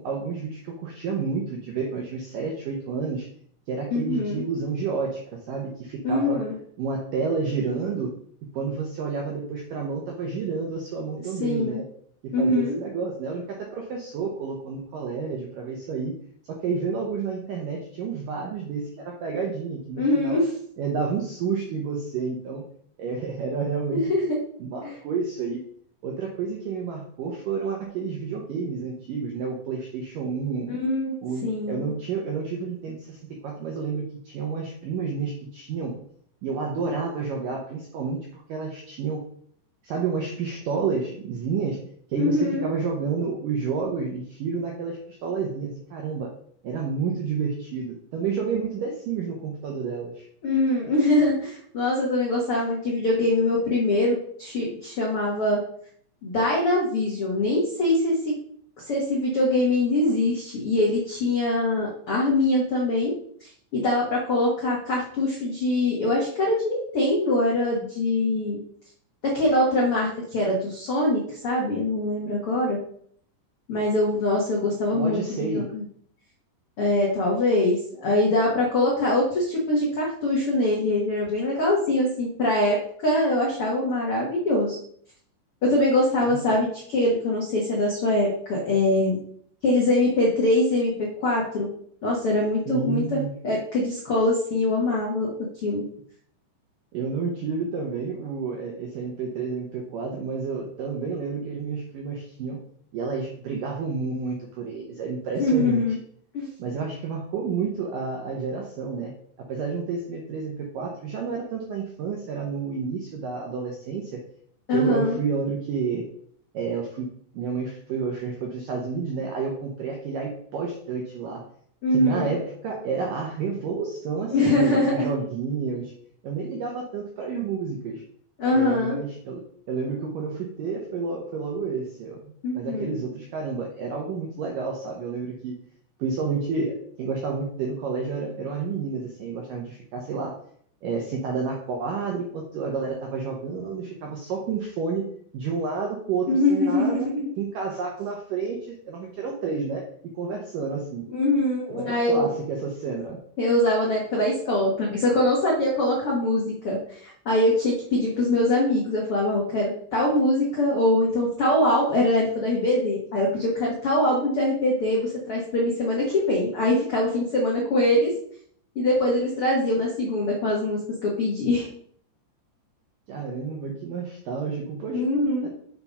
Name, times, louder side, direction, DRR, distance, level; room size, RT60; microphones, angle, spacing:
voice 1, 0.0-3.3 3.7-6.4 6.8-8.2 8.4-11.9 12.4-16.2 16.5-20.4 20.8-22.7 23.0-24.1 24.6-25.6 26.0-30.7 31.2-36.0 36.4-39.3 39.8-41.8 42.1-46.3 46.6-50.3 74.9-75.8 86.3-86.4 92.7-93.3 96.9-102.6 102.9-105.8 106.6-109.1 109.4-114.2 114.7-116.1 116.5-117.1 117.3-121.4 121.9-125.9 126.2-128.0 128.5-129.4 129.7-135.6 136.0-140.4 140.8-145.1 145.3-147.1 147.4-149.9 150.2-151.1 151.7-153.2 173.1-175.1 175.4-175.5, right 5 dB, 80° right, 1 dB, 1.9 m, -30 dB
voice 2, 3.9-4.4 6.0-6.5 11.4-11.8 12.3-12.8 19.9-20.5 23.9-24.4 24.8-24.9 30.7-31.1 31.4-31.9 42.1-42.7 50.4-55.6 56.2-58.3 58.8-63.1 63.4-68.6 69.3-72.8 73.7-75.8 76.8-84.8 85.6-89.2 89.6-91.7 92.0-95.3 95.6-95.8 105.4-106.0 106.3-106.5 114.7-115.2 121.8-122.3 124.3-125.1 128.4-129.0 132.4-132.9 146.3-147.2 151.1-152.3 153.4-168.1 168.7-171.7 174.9-175.5, left 1 dB, 65° left, -4 dB, 1.3 m, -23 dB
6.8 x 5.7 x 5.4 m, 0.62 s
omnidirectional pair, 5.2 m